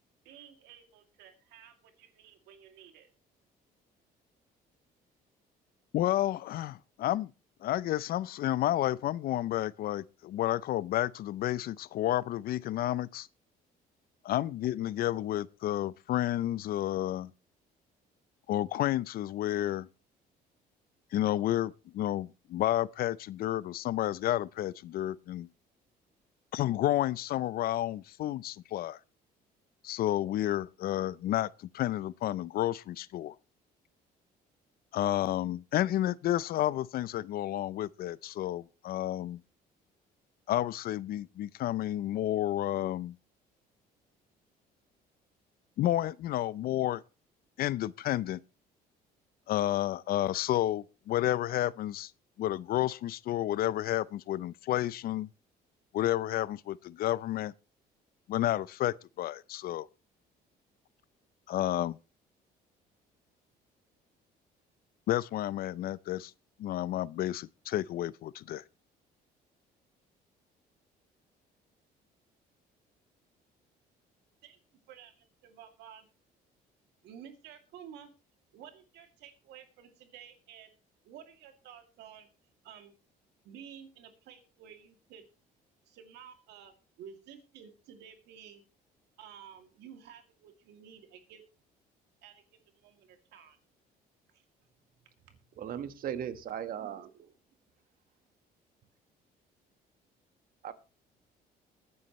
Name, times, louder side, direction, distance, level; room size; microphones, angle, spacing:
voice 1, 0.2-3.1 74.4-74.6 74.9-76.1 77.0-78.1 78.5-80.7 81.0-82.3 82.6-83.0 83.4-85.3 85.8-88.6 89.2-91.4 92.2-92.4 92.7-93.6 94.3-94.4 94.9-95.7, right 8 dB, 85° right, 2.5 m, -52 dB
voice 2, 5.9-7.3 7.6-13.3 14.2-17.3 18.5-19.9 21.1-25.5 26.5-29.0 29.8-33.3 34.9-39.4 40.5-43.1 45.8-47.0 47.6-48.4 49.5-52.1 52.4-55.3 55.9-57.5 58.3-59.9 61.5-62.0 65.1-66.3 66.6-68.6, left 13 dB, 60° left, 0.5 m, -31 dB
voice 3, 95.6-97.3 100.6-100.7, right 9 dB, 60° right, 1.4 m, -37 dB
20.5 x 9.6 x 3.1 m
cardioid pair, 110°, 17 cm